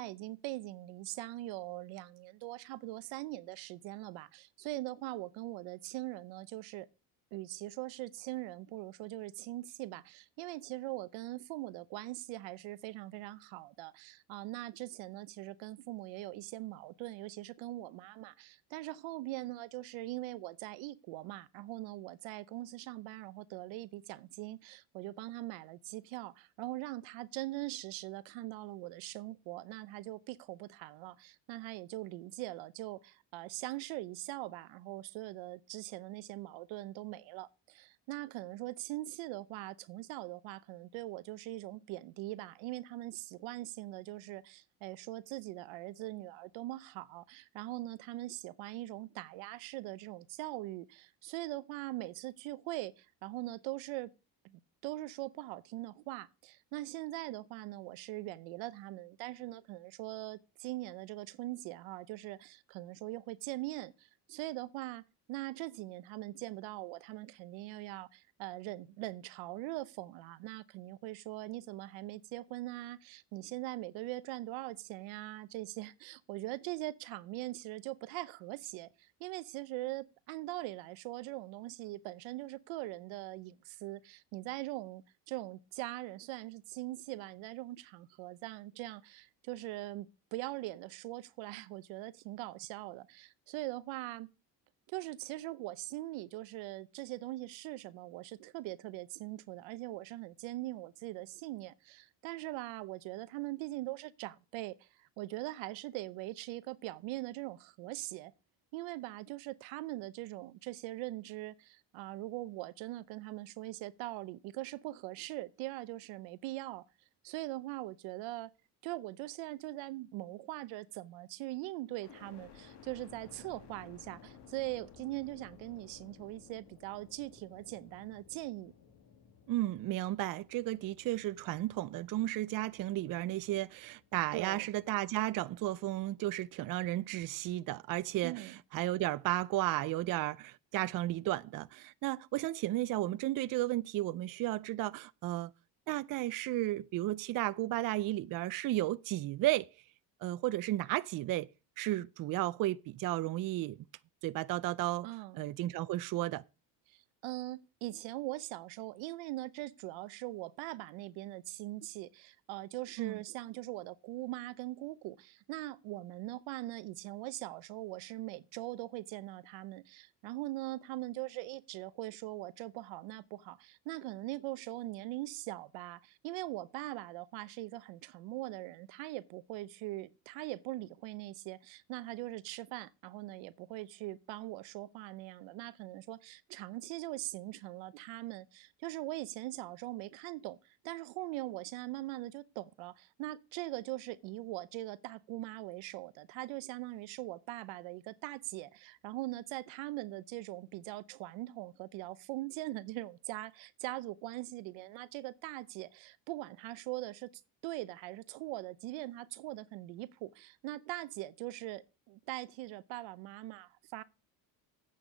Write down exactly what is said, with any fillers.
已经背井离乡有两年多，差不多三年的时间了吧。所以的话，我跟我的亲人呢，就是与其说是亲人，不如说就是亲戚吧。因为其实我跟父母的关系还是非常非常好的啊、呃。那之前呢，其实跟父母也有一些矛盾，尤其是跟我妈妈。但是后边呢，就是因为我在异国嘛，然后呢，我在公司上班，然后得了一笔奖金，我就帮他买了机票，然后让他真真实实的看到了我的生活，那他就闭口不谈了，那他也就理解了，就呃相视一笑吧，然后所有的之前的那些矛盾都没了。那可能说亲戚的话，从小的话可能对我就是一种贬低吧，因为他们习惯性的就是哎说自己的儿子女儿多么好，然后呢他们喜欢一种打压式的这种教育，所以的话每次聚会然后呢都是都是说不好听的话。那现在的话呢，我是远离了他们，但是呢可能说今年的这个春节哈、啊，就是可能说又会见面，所以的话那这几年他们见不到我，他们肯定又要呃冷冷嘲热讽了，那肯定会说你怎么还没结婚啊，你现在每个月赚多少钱呀，这些我觉得这些场面其实就不太和谐。因为其实按道理来说，这种东西本身就是个人的隐私，你在这种这种家人虽然是亲戚吧，你在这种场合这样这样就是不要脸的说出来，我觉得挺搞笑的。所以的话就是其实我心里就是这些东西是什么我是特别特别清楚的，而且我是很坚定我自己的信念。但是吧我觉得他们毕竟都是长辈，我觉得还是得维持一个表面的这种和谐。因为吧就是他们的这种这些认知啊、呃，如果我真的跟他们说一些道理，一个是不合适，第二就是没必要。所以的话我觉得就是我就现在就在谋划着怎么去应对他们，就是在策划一下。所以今天就想跟你寻求一些比较具体和简单的建议。嗯，明白，这个的确是传统的中式家庭里边那些打压式的大家长作风，就是挺让人窒息的，而且还有点八卦，有点家长里短的。那我想请问一下，我们针对这个问题，我们需要知道，呃，大概是比如说七大姑八大姨里边是有几位，呃，或者是哪几位是主要会比较容易嘴巴叨叨叨，嗯、呃，经常会说的。嗯，以前我小时候，因为呢，这主要是我爸爸那边的亲戚，呃，就是像就是我的姑妈跟姑姑。那我们的话呢，以前我小时候我是每周都会见到他们，然后呢，他们就是一直会说我这不好那不好。那可能那个时候年龄小吧，因为我爸爸的话是一个很沉默的人，他也不会去，他也不理会那些，那他就是吃饭，然后呢也不会去帮我说话那样的。那可能说长期就形成了他们就是我以前小时候没看懂，但是后面我现在慢慢的就懂了。那这个就是以我这个大姑妈为首的，她就相当于是我爸爸的一个大姐，然后呢在他们的这种比较传统和比较封建的这种家家族关系里边，那这个大姐不管她说的是对的还是错的，即便她错的很离谱，那大姐就是代替着爸爸妈妈发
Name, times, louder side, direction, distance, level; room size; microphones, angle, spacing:
voice 1, 0.0-6.9 7.3-54.1 54.4-65.0 65.3-94.3 94.9-108.3 108.7-116.8 117.2-118.5 118.8-128.7 134.3-134.7 138.2-138.6 155.0-155.4 156.9-207.3 207.6-214.0, right 18 dB, 85° right, 0.7 m, -42 dB
sound 1, 122.0-136.0 136.5-137.3, left 7 dB, 60° left, 1.8 m, -58 dB
voice 2, 129.5-145.5 145.9-149.7 150.2-151.5 151.8-153.8 154.2-155.1 155.4-156.4 163.0-163.1, right 16 dB, 50° right, 0.4 m, -33 dB
8.6 x 8.4 x 5.0 m
cardioid pair, 105°, 45 cm